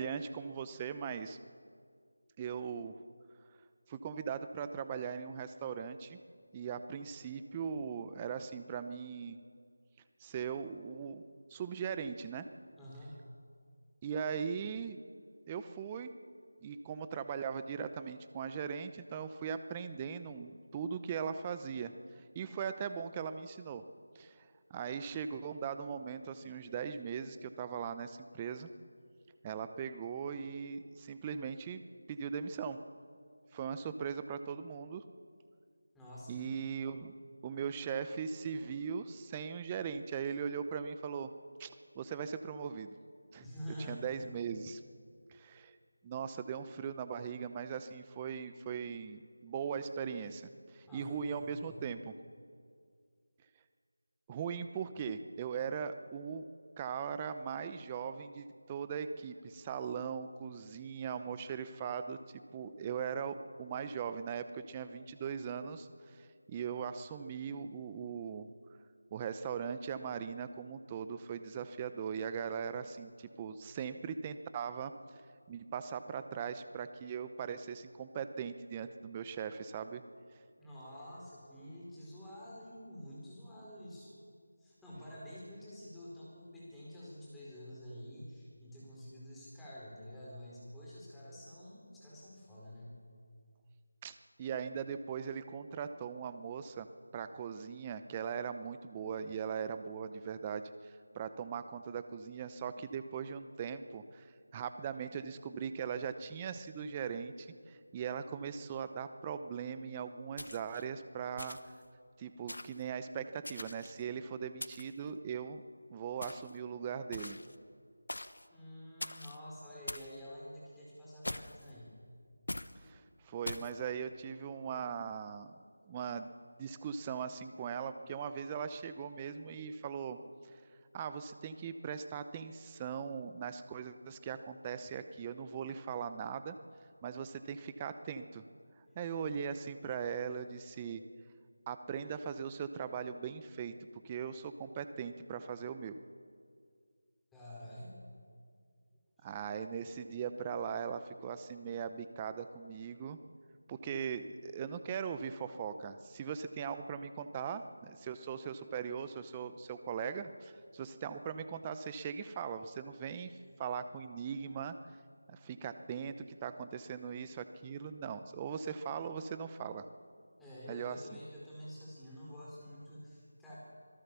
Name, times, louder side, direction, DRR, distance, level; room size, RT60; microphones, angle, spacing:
voice 1, 0.0-1.4 2.4-2.9 3.9-6.2 6.5-9.4 10.2-11.2 11.5-12.5 14.0-15.0 15.5-16.1 16.6-21.9 22.3-23.8 24.1-28.7 29.4-31.8 32.1-32.8 33.5-35.0 36.3-37.1 37.4-41.3 41.6-43.0 43.3-43.4 43.9-44.8 45.3-45.8 46.0-52.1 54.3-56.4 56.8-68.5 69.1-74.9 75.5-80.0 94.0-96.9 97.1-111.6 112.2-115.6 115.9-117.4 122.8-125.6 125.9-126.3 126.6-130.2 130.4-130.6 130.9-136.6 137.0-138.4 138.9-141.0 141.7-143.7 144.0-146.0 149.2-153.2 153.7-164.8 165.3-169.9 170.7-171.0, right 7 dB, 15° right, 11 dB, 0.7 m, -39 dB
voice 2, 12.8-13.1 35.9-36.4 43.4-44.2 50.9-51.8 80.6-84.1 84.6-93.0 118.5-121.9 138.9-139.2 147.3-148.0 148.9-149.3 170.4-173.6, equal, 5° left, -8 dB, 4.6 m, -48 dB
sound 1, 110.4-110.8 111.4-111.8 112.5-112.8 113.4-114.0 114.6-115.0 116.2-116.6 117.1-117.6 118.1-118.5 119.0-119.4 119.9-120.2 121.2-121.7 122.5-122.8 123.5-123.7, left 1 dB, 85° left, 1.1 m, -42 dB
26.5 x 17.0 x 7.0 m, 2.1 s
figure-of-eight pair, 170°, 0 cm